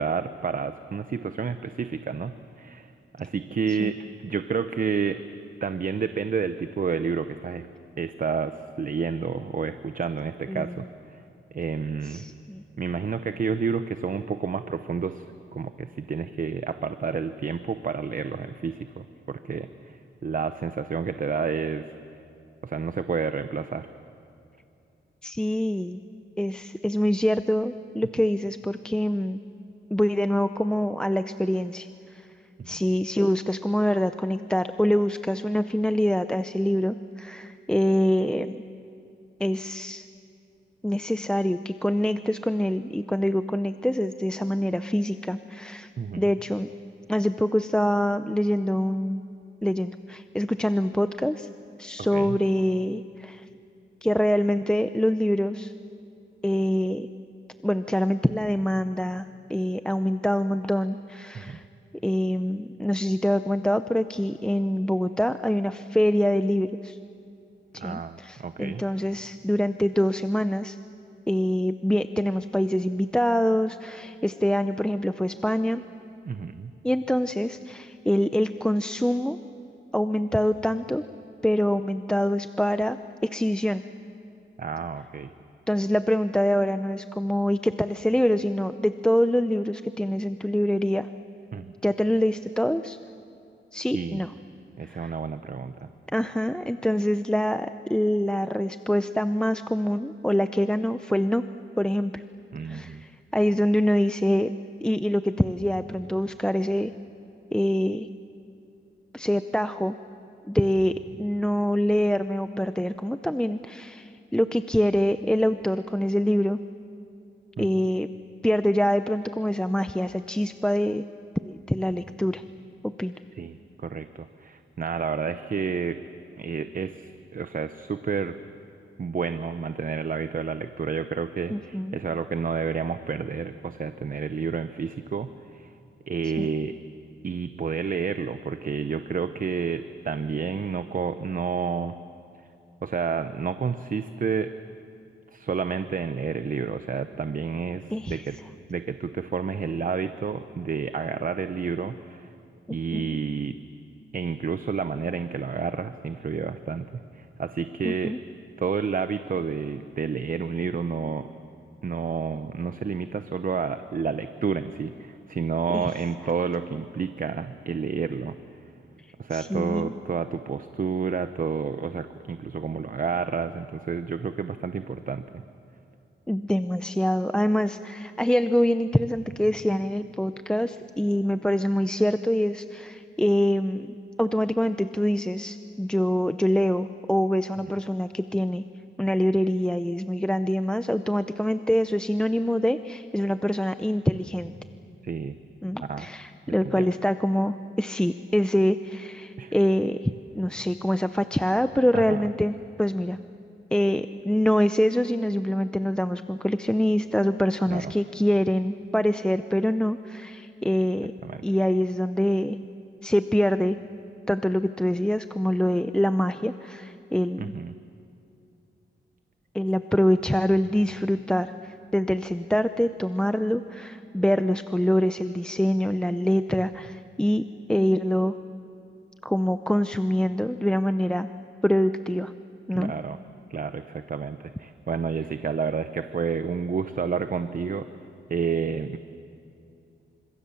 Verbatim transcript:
estar para una situación específica, ¿no? Así que yo creo que también depende del tipo de libro que estás, estás leyendo o escuchando en este caso. Eh, me imagino que aquellos libros que son un poco más profundos, como que sí tienes que apartar el tiempo para leerlos en físico, porque la sensación que te da es, o sea, no se puede reemplazar. Sí, es, es muy cierto lo que dices porque mm, voy de nuevo como a la experiencia. Si, si buscas como de verdad conectar o le buscas una finalidad a ese libro, eh, es necesario que conectes con él. Y cuando digo conectes es de esa manera física. De hecho, hace poco estaba leyendo, un, leyendo escuchando un podcast sobre okay. que realmente los libros, eh, bueno, claramente la demanda eh, ha aumentado un montón. Eh, no sé si te había comentado, pero aquí en Bogotá hay una feria de libros. ¿Sí? Ah, okay. Entonces, durante dos semanas eh, bien, tenemos países invitados. Este año, por ejemplo, fue España. Uh-huh. Y entonces, el, el consumo ha aumentado tanto, pero aumentado es para exhibición. Ah, ok. Entonces, la pregunta de ahora no es como, ¿y qué tal este libro? Sino, de todos los libros que tienes en tu librería, ¿ya te los leíste todos? Sí, sí, no. Esa es una buena pregunta. Ajá, entonces la, la respuesta más común o la que ganó fue el no, por ejemplo. Mm. Ahí es donde uno dice, y, y lo que te decía, de pronto buscar ese, eh, ese atajo de no leerme o perder, como también lo que quiere el autor con ese libro, eh, pierde ya de pronto como esa magia, esa chispa de... de la lectura, opino. Sí, correcto. Nada, la verdad es que eh, es, o sea, es súper bueno mantener el hábito de la lectura. Yo creo que uh-huh. eso es algo que no deberíamos perder, o sea, tener el libro en físico eh, sí. y poder leerlo, porque yo creo que también no, no, o sea, no consiste solamente en leer el libro, o sea, también es de que de que tú te formes el hábito de agarrar el libro y, e incluso la manera en que lo agarras influye bastante. Así que uh-huh. todo el hábito de, de leer un libro no, no, no se limita solo a la lectura en sí, sino en todo lo que implica el leerlo. O sea, sí. todo, toda tu postura, todo, o sea, incluso cómo lo agarras. Entonces yo creo que es bastante importante. Demasiado. Además, hay algo bien interesante que decían en el podcast y me parece muy cierto y es eh, automáticamente tú dices yo, yo leo o ves a una persona que tiene una librería y es muy grande y demás, automáticamente eso es sinónimo de es una persona inteligente. Sí. ¿Mm? Ah, lo cual está como, sí, ese, eh, no sé, como esa fachada, pero realmente, pues mira, Eh, no es eso, sino simplemente nos damos con coleccionistas o personas claro. que quieren parecer, pero no. Eh, y ahí es donde se pierde tanto lo que tú decías como lo de la magia, el, uh-huh. el aprovechar o el disfrutar desde el sentarte, tomarlo, ver los colores, el diseño, la letra y e irlo como consumiendo de una manera productiva, ¿no? Claro. Claro, exactamente. Bueno, Jessica, la verdad es que fue un gusto hablar contigo. Eh,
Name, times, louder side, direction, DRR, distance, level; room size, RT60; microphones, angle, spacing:
voice 1, 0.0-4.0 4.2-5.2 5.6-7.7 8.0-11.2 11.5-12.3 12.8-15.3 15.5-21.8 22.6-23.9 32.6-32.8 46.0-46.2 52.1-52.4 61.3-61.6 67.8-68.8 76.2-76.7 84.6-85.3 91.5-91.7 93.9-94.2 94.8-95.9 102.5-103.0 117.6-117.7 123.4-126.0 126.4-128.3 129.0-135.7 136.1-136.7 137.2-141.9 142.8-144.5 145.3-148.4 148.7-152.3 152.7-153.6 154.1-156.9 157.1-158.1 158.6-161.3 161.8-168.3 169.2-175.4 195.0-195.4 195.9-196.1 196.8-196.9 199.4-199.5 202.1-202.2 207.7-207.9 211.2-211.4 217.4-217.7 232.7-233.2 233.5-237.9 238.3-239.0, right 6 dB, 45° right, 10 dB, 0.8 m, -30 dB
voice 2, 10.5-10.8 12.0-12.6 25.2-26.0 26.4-29.4 29.9-32.3 32.7-38.6 39.4-40.1 40.8-45.9 46.2-46.7 47.1-49.2 49.6-51.5 51.8-53.5 54.0-55.7 56.4-57.1 57.6-61.6 62.0-67.0 67.7-70.8 71.3-75.8 76.8-79.4 79.9-81.0 81.4-83.0 83.2-83.8 85.7-91.1 91.8-93.0 93.7-94.3 94.9-95.1 96.1-101.5 101.8-102.2 102.6-104.5 104.8-106.9 107.5-108.1 109.1-110.0 110.5-116.6 117.6-118.1 118.4-121.0 121.4-122.4 122.8-123.2 131.5-132.0 136.4-136.5 147.9-148.3 152.9-153.2 157.8-158.2 165.7-165.9 169.3-169.9 176.3-188.6 189.0-194.5 195.6-203.2 203.7-211.1 211.4-212.6 213.0-213.8 214.3-217.5 219.5-228.4 229.2-231.3 231.6-232.3 232.7-232.9, equal, 5° left, 10 dB, 0.7 m, -25 dB
30.0 x 26.0 x 7.2 m, 2.7 s
cardioid pair, 90°, 20 cm